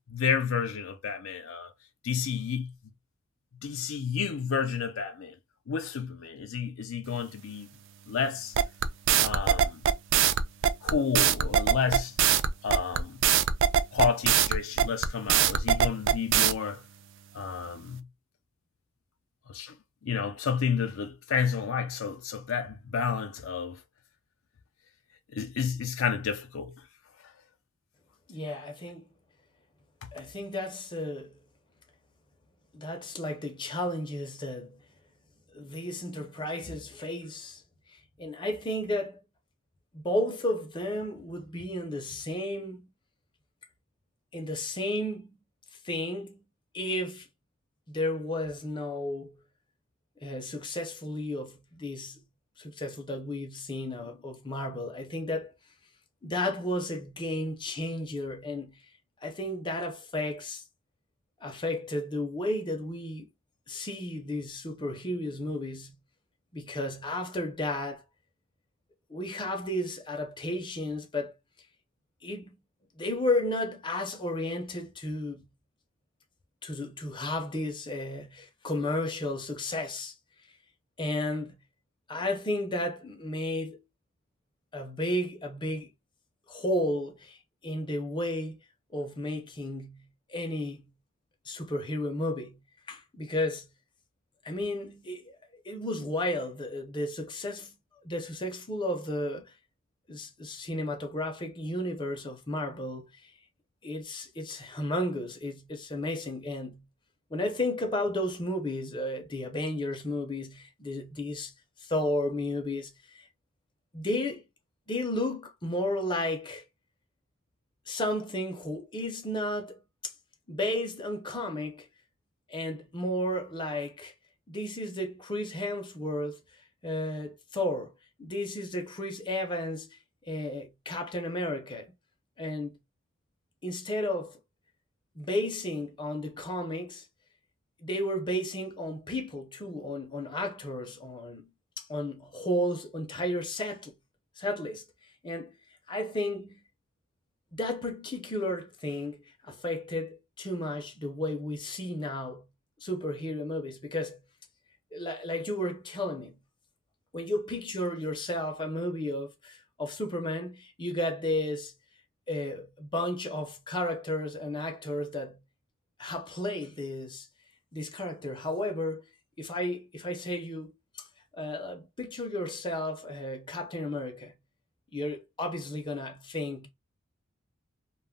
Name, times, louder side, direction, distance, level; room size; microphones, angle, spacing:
voice 1, 0.1-1.7 2.0-2.7 3.6-5.4 5.7-7.7 8.1-8.5 9.2-9.8 10.8-12.2 12.6-13.2 13.9-16.8 17.3-18.1 19.5-19.8 20.0-23.8 25.3-26.7 28.5-28.6, left 6 dB, 85° left, 0.5 m, -30 dB
sound 1, 8.5-16.5, right 9 dB, 65° right, 0.3 m, -22 dB
voice 2, 28.3-29.1 30.1-31.4 32.7-34.8 35.5-37.6 37.9-39.2 39.9-42.8 44.3-45.3 45.8-46.4 46.7-47.3 47.9-49.3 50.2-52.2 52.6-55.5 56.2-58.8 59.2-60.6 61.4-63.3 63.7-65.9 66.5-68.0 69.1-71.3 72.2-72.6 73.0-75.5 76.6-80.1 81.0-81.6 82.1-83.8 84.7-85.9 86.5-88.6 88.9-90.9 91.5-92.6 92.9-93.6 94.4-95.4 95.6-97.7 98.0-99.5 100.1-103.3 103.8-106.8 107.3-111.5 111.8-113.3 113.9-114.4 114.9-116.6 117.9-120.1 120.5-121.9 122.5-124.1 124.5-126.4 126.8-127.9 128.2-130.0 130.2-131.9 132.4-132.7 133.6-134.4 135.2-137.1 137.8-141.5 141.8-143.9 144.4-144.8 145.2-145.5 145.9-146.6 147.5-149.2 149.4-152.4 152.8-154.2 154.9-156.4 157.1-161.7 162.3-165.4 166.0-167.3 167.7-169.0 169.4-171.1 171.3-174.3 174.9-176.7, left 1 dB, 25° left, 0.6 m, -33 dB
2.3 x 2.0 x 3.5 m
head